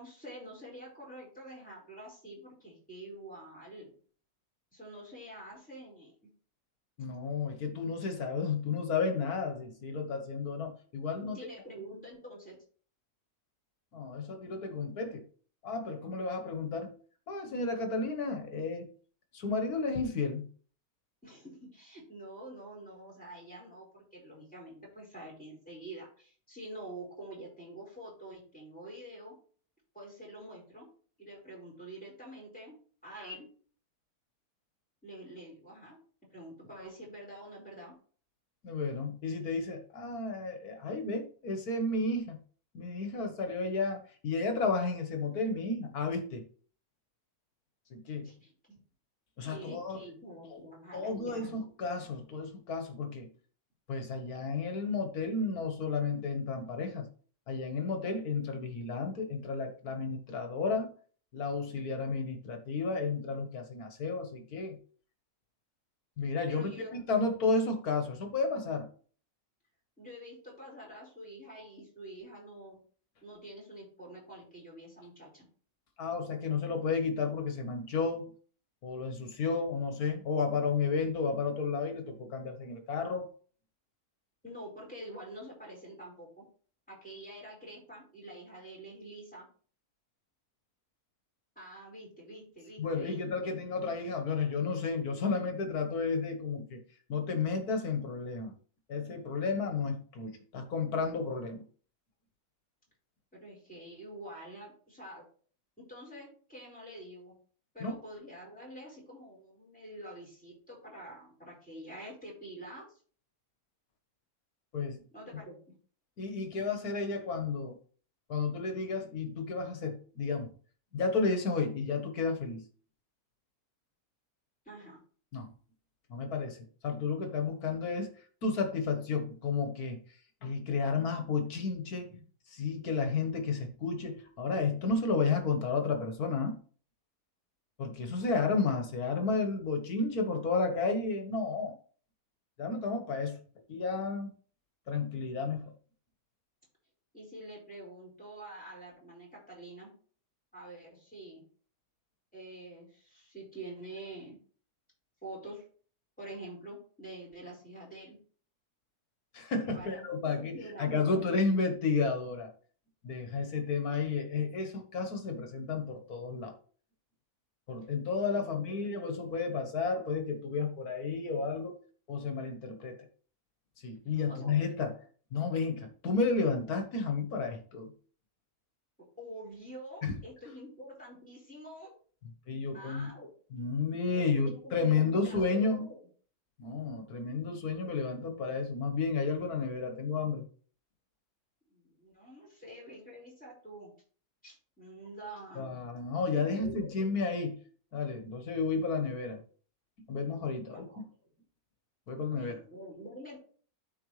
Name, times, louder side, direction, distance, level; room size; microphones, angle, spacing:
voice 1, 0.0-3.9 4.7-6.3 11.2-12.6 21.2-29.3 29.9-30.9 31.2-32.8 33.0-33.5 35.0-36.0 36.3-37.9 48.2-48.8 49.4-51.6 66.5-67.0 70.0-72.8 73.2-75.4 84.4-86.4 86.9-89.5 91.5-93.6 103.3-105.2 105.8-107.3 107.7-113.0 115.1-115.6 124.6-125.0 132.1-132.2 147.1-149.9 150.5-151.4 152.3-154.4 155.2-155.6 156.2-158.2 159.7-161.1 168.1-169.1 174.3-174.6 179.2-181.9 182.7-183.3 184.1-186.0 191.7-193.9 194.4-195.9 196.3-197.0 200.7-201.3 202.3-203.4, right 1 dB, 5° left, 4.7 m, -47 dB
voice 2, 7.0-11.4 13.9-15.2 15.6-16.9 17.3-18.9 19.3-20.5 38.6-42.4 42.7-46.4 47.9-48.3 49.4-50.0 50.5-50.6 50.9-53.3 53.9-57.1 57.5-60.9 61.3-64.8 66.2-68.9 76.0-78.3 78.8-83.3 92.8-96.8 97.1-98.5 98.9-101.6 107.8-108.0 114.7-115.0 116.2-117.8 118.3-120.5 120.9-122.6 125.3-125.5 126.1-128.1 128.4-130.0 130.4-132.1 132.6-136.6 137.8-141.8 142.6-143.4 143.7-144.3 144.9-145.7 159.3-162.5 163.0-166.5 167.7-171.8 172.1-173.0 173.8-174.9 175.3-177.9 180.0-180.1 182.5-183.1 183.5-185.9 186.6-190.4 195.6-197.6 197.9-199.4 200.1-200.9 202.1-202.6, left 4 dB, 80° left, 1.9 m, -32 dB
13.0 x 4.5 x 3.2 m
omnidirectional pair, 1.6 m